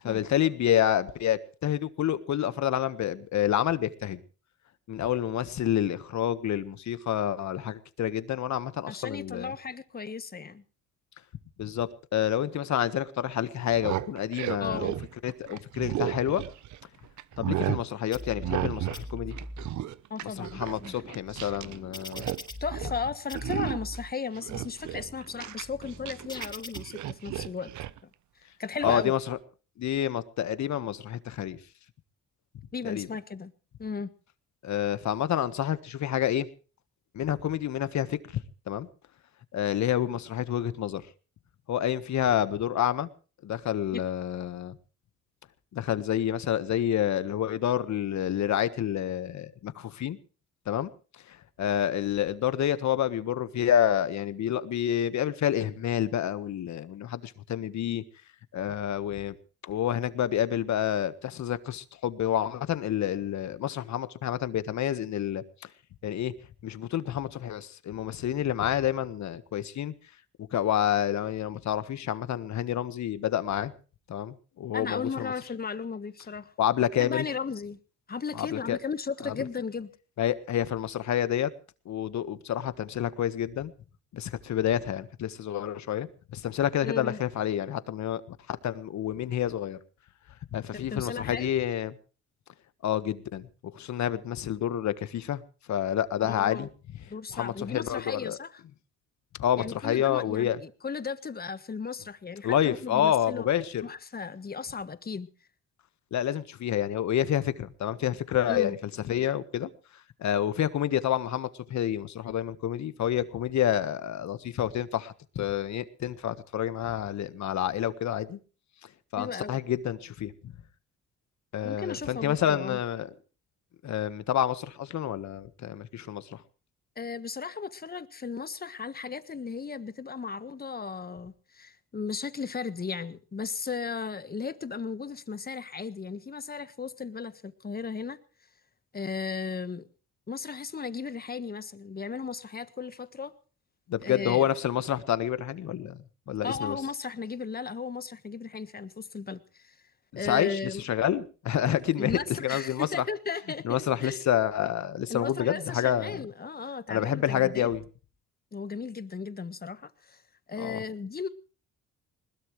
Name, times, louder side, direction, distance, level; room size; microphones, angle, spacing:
voice 1, 0.0-4.2 4.9-9.5 11.6-14.9 15.2-16.4 17.4-19.4 20.2-22.3 28.8-29.4 29.8-31.6 32.8-33.1 34.6-36.5 37.1-38.2 38.7-38.9 39.5-41.0 41.7-43.1 43.4-44.8 45.7-50.2 50.7-50.9 51.3-58.0 58.5-59.4 59.7-65.4 66.0-66.3 66.6-69.9 70.5-73.7 74.1-75.3 76.6-77.2 78.3-78.8 79.2-79.4 80.2-81.5 81.8-83.7 84.1-89.8 90.5-91.9 92.8-93.5 93.7-95.4 95.7-96.7 97.3-98.4 99.4-100.6 102.4-103.8 106.1-108.7 109.1-109.7 110.2-118.4 119.1-120.5 121.5-123.1 123.8-126.4 143.9-146.8 150.1-153.0 153.6-156.3 156.9-157.8 160.6-160.8, left 10 dB, 65° left, 1.5 m, -28 dB
voice 2, 8.9-10.6 14.6-15.0 20.1-21.0 22.6-27.7 28.6-29.1 32.7-33.5 33.8-34.1 43.9-44.0 74.7-76.5 77.0-77.8 78.1-79.9 86.8-87.2 90.7-91.5 96.2-96.7 97.1-98.6 99.6-103.5 103.8-105.3 108.5-108.8 119.2-119.6 121.6-122.8 127.0-138.2 138.9-139.9 140.3-143.3 144.0-144.5 146.4-149.7 150.1-150.8 152.0-154.2 155.1-157.7 158.5-160.2 160.5-161.3, left 5 dB, 30° left, 1.5 m, -35 dB
sound 1, 13.6-16.8 17.2-17.9 18.4-19.0 19.3-21.8 22.0-22.4 22.7-23.0 23.3-24.0 24.3-26.5 26.7-28.0 28.8-29.0, right 13 dB, 70° right, 0.9 m, -33 dB
sound 2, 18.1-18.6 18.9-19.6 20.2-23.0 23.3-24.0 24.6-26.8, left 1 dB, 15° left, 3.9 m, -42 dB
20.5 x 20.5 x 3.3 m
cardioid pair, 90°, 30 cm